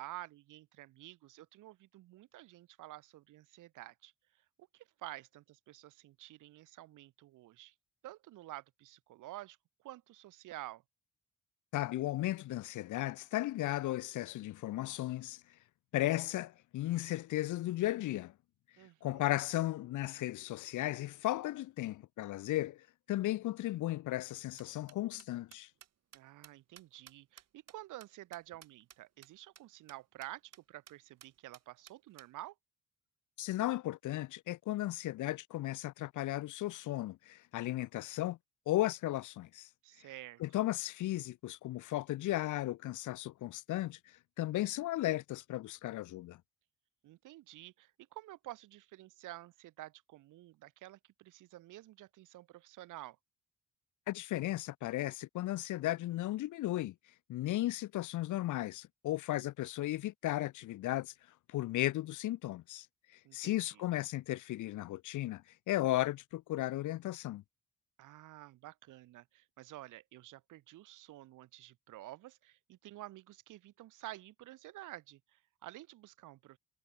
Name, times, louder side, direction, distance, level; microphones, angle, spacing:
voice 1, 0.0-4.1 4.6-7.7 8.0-9.6 9.8-10.8 18.8-19.3 26.1-32.6 39.8-40.4 47.0-53.2 63.2-63.8 68.0-76.6, right 16 dB, 90° right, 2.5 m, -50 dB
voice 2, 11.7-15.4 15.9-18.3 19.0-25.7 33.4-38.4 38.7-39.7 40.4-44.0 44.4-46.4 54.1-56.9 57.3-61.1 61.5-62.9 63.3-65.4 65.7-67.4, left 15 dB, 80° left, 1.2 m, -35 dB
sound 1, 24.3-29.0 29.2-29.3 29.5-29.6 29.9-30.0 30.2-30.6 30.9-31.0 31.2-32.3, right 10 dB, 60° right, 2.2 m, -57 dB
cardioid pair, 90°, 30 cm